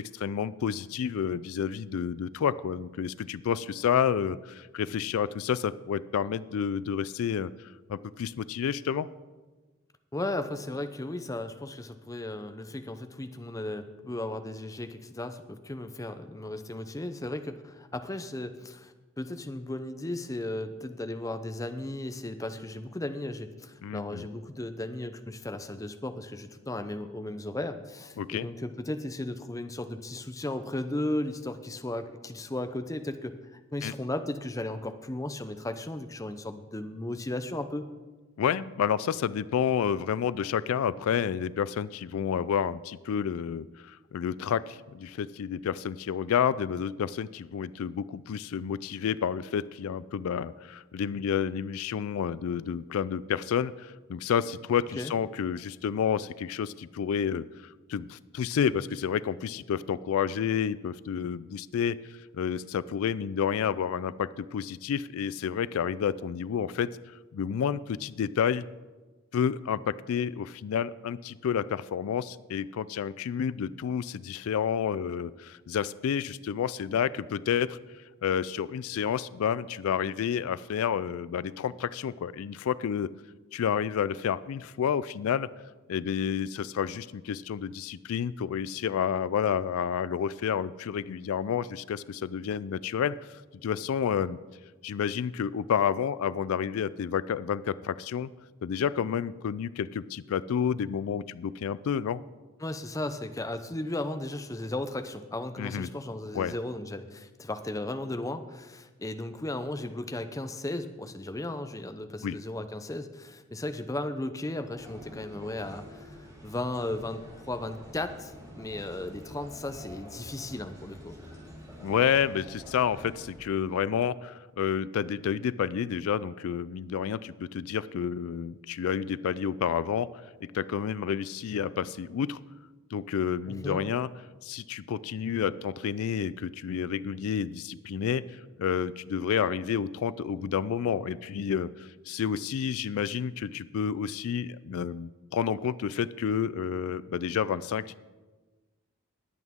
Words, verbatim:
extrêmement positive, heu, vis-à-vis de de toi, quoi. Donc, heu, est-ce que tu penses que ça, heu, réfléchir à tout ça, ça pourrait te permettre de de rester, heu, un peu plus motivé justement? Ouais, après c'est vrai que oui, ça je pense que ça pourrait, heu, le fait qu'en fait, oui, tout le monde a peut avoir des échecs et cetera, ça peut que me faire, me rester motivé. C'est vrai qu'après c'est peut-être une bonne idée, c'est, heu, peut-être d'aller voir des amis et c'est parce que j'ai beaucoup d'amis, heu, j'ai Mmh alors, heu, j'ai mh. beaucoup de d'amis, heu, que je me suis fait à la salle de sport parce que je vais tout le temps à même aux mêmes horaires et OK. donc, heu, peut-être essayer de trouver une sorte de petit soutien auprès d'eux, l'histoire qu'ils soient qu'ils soient à côté et peut-être que quand ils Mmh. seront là, peut-être que je vais aller encore plus loin sur mes tractions vu que j'aurai une sorte de motivation un peu. Ouais, bah, alors ça, ça dépend, heu, vraiment de chacun. Après, il y a des personnes qui vont avoir un petit peu le le trac du fait qu'il y ait des personnes qui regardent. Il y en a d'autres personnes qui vont être beaucoup plus, heu, motivées par le fait qu'il y a un peu, bah, l'émulia l'émulsion, heu, de de plein de personnes. Donc ça, si toi, tu OK. sens que justement, c'est quelque chose qui pourrait, heu, te p pousser parce que c'est vrai qu'en plus, ils peuvent t'encourager, ils peuvent te booster, heu, ça pourrait, mine de rien, avoir un impact positif et c'est vrai qu'arrivé à ton niveau, en fait, le moindre petit détail peut impacter au final un petit peu la performance et quand il y a un cumul de tous ces différents, heu, aspects justement, c'est là que peut-être, heu, sur une séance, bam, tu vas arriver à faire, heu, bah, les trente tractions, quoi et une fois que tu arrives à le faire une fois au final et beh, ça sera juste une question de discipline pour réussir à voilà, à le refaire, plus régulièrement jusqu'à ce que ça devienne naturel. De toute façon, hem, j'imagine qu'auparavant, avant d'arriver à tes vingt-qua vingt-quatre tractions, tu as déjà quand même connu quelques petits plateaux, des moments où tu bloquais un peu, non? Ouais, c'est ça, c'est qu'à à tout début, avant, déjà, je faisais zéro traction. Avant de commencer le Mmh. sport, j'en faisais Ouais. zéro, donc j'avais ça partait vraiment de loin et donc oui, à un moment, j'ai bloqué à quinze seize. Bon, c'est déjà bien, hein, je veux dire de passer de Oui. zéro à quinze seize, mais c'est vrai que j'ai pas mal bloqué. Après, je suis monté quand même, ouais, à vingt, heu, vingt-trois vingt-quatre, mais heu, les trente, ça, c'est difficile, hein, pour le coup. Ouais, beh, c'est ça en fait, c'est que vraiment, heu, tu as des tu as eu des paliers déjà donc heu, mine de rien, tu peux te dire que, heu, tu as eu des paliers auparavant et que tu as quand même réussi à passer outre. Donc heu, mine de Mmh. rien, si tu continues à t'entraîner et que tu es régulier et discipliné, heu, tu devrais arriver aux trente au bout d'un moment et puis, heu, c'est aussi j'imagine que tu peux aussi, hem, prendre en compte le fait que, heu, bah, déjà vingt-cinq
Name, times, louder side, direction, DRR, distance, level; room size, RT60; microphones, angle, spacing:
voice 1, 0.0-9.1 23.8-24.2 28.2-28.5 33.8-33.9 38.4-62.0 62.3-68.6 69.3-77.8 78.2-83.1 83.5-85.5 85.9-93.2 93.6-94.4 94.8-98.3 98.6-102.2 105.6-105.9 106.3-106.5 112.2-112.4 121.8-130.1 130.4-132.4 132.9-134.1 134.4-147.8, left 8 dB, 85° left, 18 dB, 0.3 m, -30 dB
voice 2, 10.1-37.9 55.0-55.1 102.6-116.2 116.4-121.2 133.5-133.8, left 1 dB, 15° left, 9 dB, 0.6 m, -35 dB
sound 1, 114.7-123.4, equal, 15° right, 3.5 m, -48 dB
20.5 x 8.2 x 3.6 m, 1.3 s
head